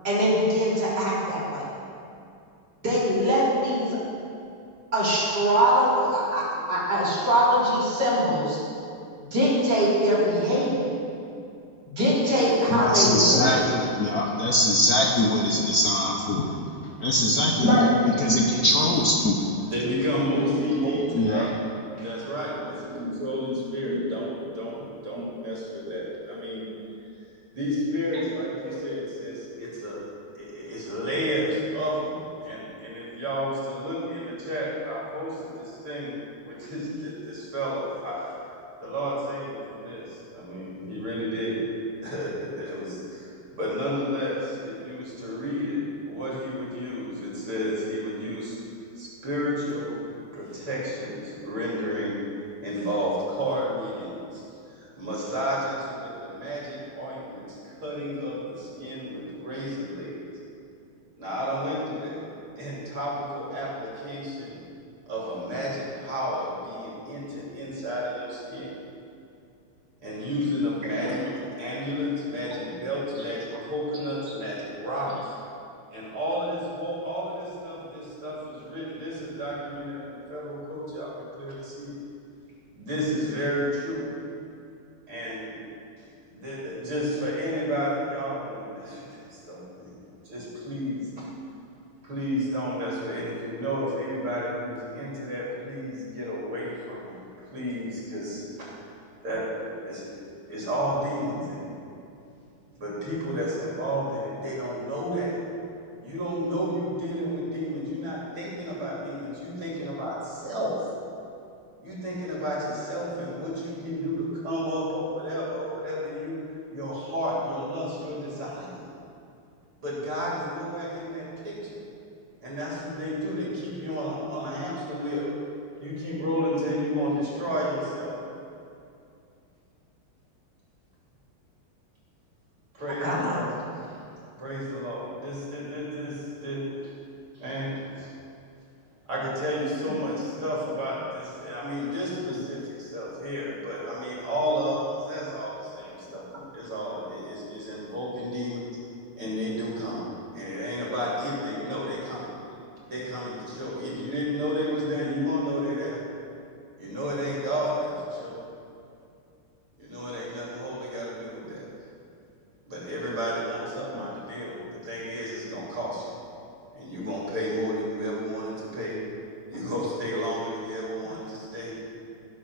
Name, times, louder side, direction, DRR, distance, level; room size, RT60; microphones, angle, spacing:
voice 1, 0.0-1.6 2.8-4.0 4.9-8.6 9.3-10.9 12.0-13.5 17.6-17.9 20.3-21.0 22.9-23.1 23.4-23.5 23.8-24.1 28.6-28.8 70.9-71.2 133.0-133.5, equal, 50° right, -9 dB, 4.3 m, -23 dB
voice 2, 12.7-16.5 17.0-19.6 21.1-21.5, left 1 dB, 55° left, -1 dB, 1.2 m, -22 dB
voice 3, 19.7-21.5 21.9-26.7 27.5-30.0 30.3-38.3 38.8-41.7 42.0-48.6 49.0-50.0 50.3-52.2 52.6-54.4 54.8-60.2 61.2-62.2 62.6-64.6 65.1-68.7 70.0-71.3 71.6-75.3 75.9-82.0 82.7-84.1 85.1-85.5 86.3-89.9 90.2-91.3 92.0-98.7 99.2-101.7 102.7-105.3 106.0-110.7 111.8-116.4 116.7-118.8 119.8-121.8 122.4-125.3 125.8-128.2 132.7-133.9 134.4-136.9 137.3-138.1 139.1-146.3 146.5-148.7 149.2-150.0 150.3-152.3 152.9-156.0 156.8-158.4 159.8-161.6 162.7-166.1 166.7-169.0 169.5-171.8, equal, 70° right, -6 dB, 4.0 m, -31 dB
15.0 x 6.4 x 6.3 m, 2.5 s
omnidirectional pair, 2.4 m